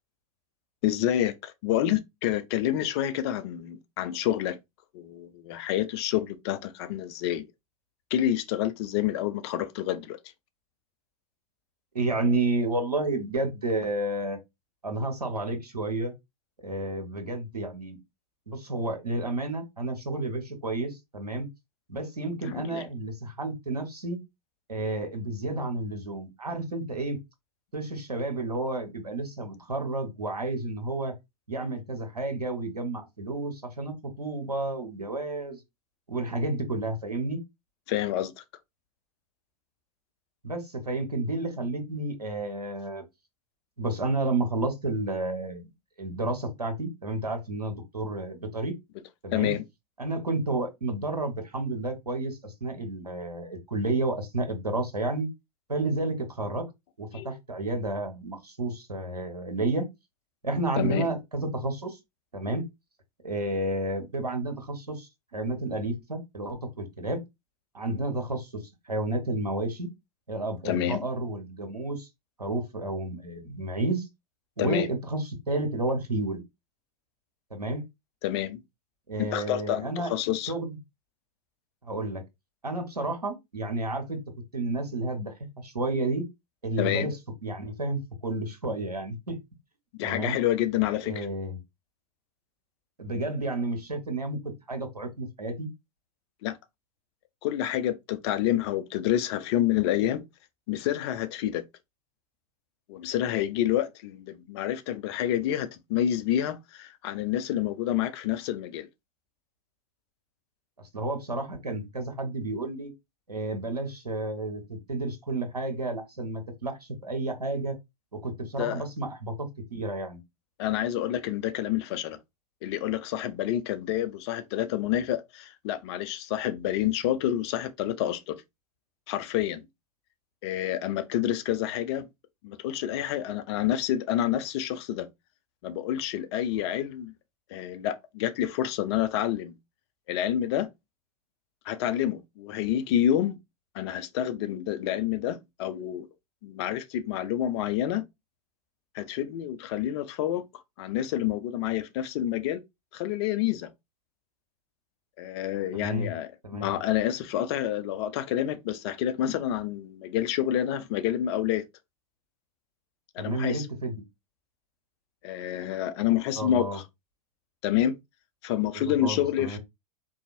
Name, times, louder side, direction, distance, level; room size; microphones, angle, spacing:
voice 1, 0.8-4.6 4.9-7.4 8.1-10.2 22.5-22.8 37.9-38.4 49.3-49.6 57.1-57.3 60.8-61.1 70.6-71.0 74.6-74.9 78.2-78.6 79.2-80.5 86.8-87.1 90.0-91.3 96.4-96.6 97.4-100.2 100.7-101.6 102.9-108.9 118.6-118.8 120.6-122.2 122.6-128.4 129.1-129.6 130.4-132.1 132.4-135.1 135.6-137.1 137.5-139.5 140.1-140.7 141.7-143.4 143.7-146.1 146.4-148.0 148.9-150.4 150.8-152.6 152.9-153.7 155.2-161.6 163.2-163.7 165.2-166.8 167.6-168.0 168.4-169.6, left 11 dB, 45° left, 0.5 m, -28 dB
voice 2, 11.9-14.4 14.8-16.1 16.6-18.0 18.5-21.5 21.9-24.2 24.7-27.2 27.7-31.1 31.5-35.6 36.1-37.4 40.4-43.0 43.8-45.7 46.0-48.7 49.2-49.5 50.0-55.3 55.7-56.6 57.0-59.9 60.4-62.0 62.3-62.6 63.2-67.2 67.7-68.6 68.9-69.9 70.3-72.1 72.4-74.1 74.6-76.4 77.5-77.8 79.1-80.1 80.5-80.8 81.8-82.2 82.6-84.2 84.5-85.3 85.6-86.3 86.6-89.4 90.0-90.4 91.0-91.6 93.0-95.7 110.9-112.9 113.3-117.7 118.1-120.2 155.7-156.1 156.4-156.8 163.2-163.9 166.4-166.8 168.7-169.6, right 2 dB, 85° right, 1.0 m, -31 dB
3.9 x 2.7 x 2.4 m
figure-of-eight pair, 95°, 20 cm